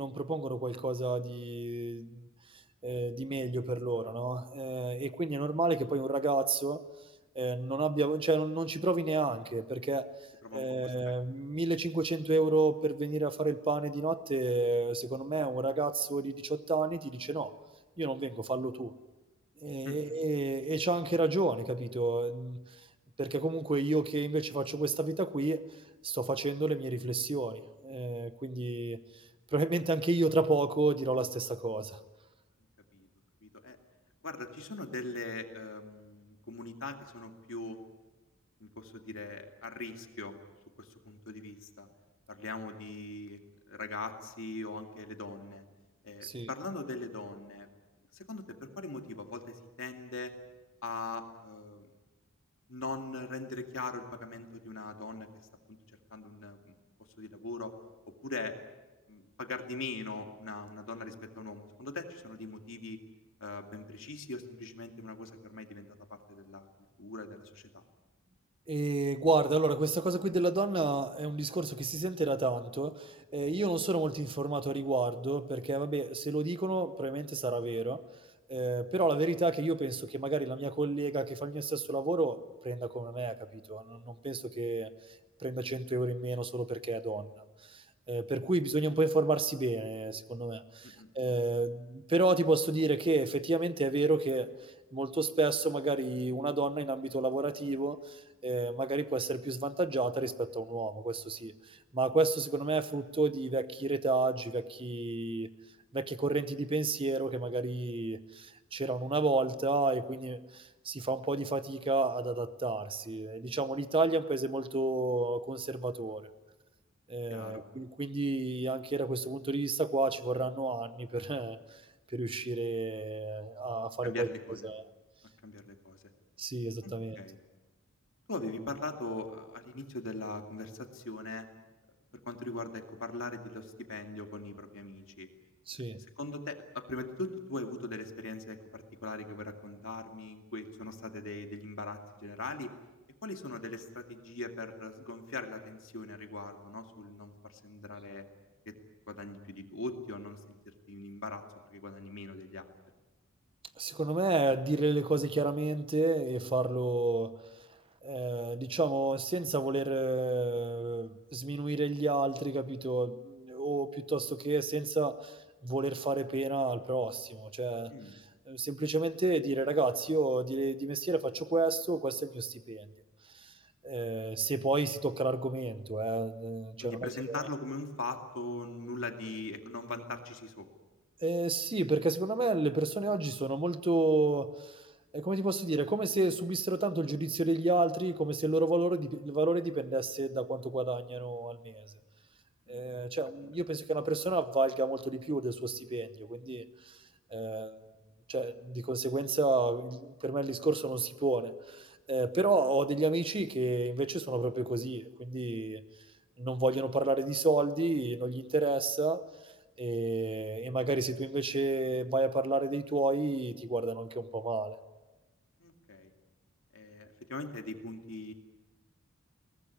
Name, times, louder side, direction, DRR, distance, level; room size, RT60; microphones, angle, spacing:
voice 1, 0.0-2.2 2.8-6.9 7.3-10.1 10.5-17.5 18.0-18.9 19.6-22.6 23.2-25.7 26.0-29.0 29.5-32.0 46.2-46.5 68.7-78.0 78.5-84.9 85.4-94.5 94.9-101.5 101.9-105.5 105.9-116.3 117.1-121.8 122.1-124.3 124.6-124.8 126.4-127.2 135.7-136.0 153.8-157.3 158.0-165.4 165.6-168.2 168.5-172.9 173.4-173.5 173.8-177.5 181.2-184.8 185.1-191.9 192.7-197.0 197.3-197.8 198.3-205.8 206.4-209.2 209.8-214.8, right 2 dB, 25° right, 12 dB, 0.8 m, -31 dB
voice 2, 10.4-11.2 19.8-20.0 32.9-33.1 33.4-33.8 34.2-37.8 38.6-40.3 40.8-41.9 42.3-43.4 43.7-45.6 46.0-47.7 48.1-50.3 50.8-51.9 52.7-55.3 56.1-56.6 57.2-57.7 58.2-58.6 59.1-63.0 63.4-66.7 67.0-67.8 90.8-91.1 117.3-117.6 124.0-124.7 125.4-126.0 126.8-127.4 128.3-131.5 132.3-135.3 135.7-135.8 136.2-142.7 143.2-148.3 148.7-148.8 149.1-150.6 150.9-151.4 151.7-152.7 167.9-168.1 176.8-180.7 192.7-192.8 215.6-216.1 216.7-218.3, left 2 dB, 75° left, 5 dB, 2.4 m, -41 dB
22.0 x 18.5 x 9.7 m, 1.1 s
head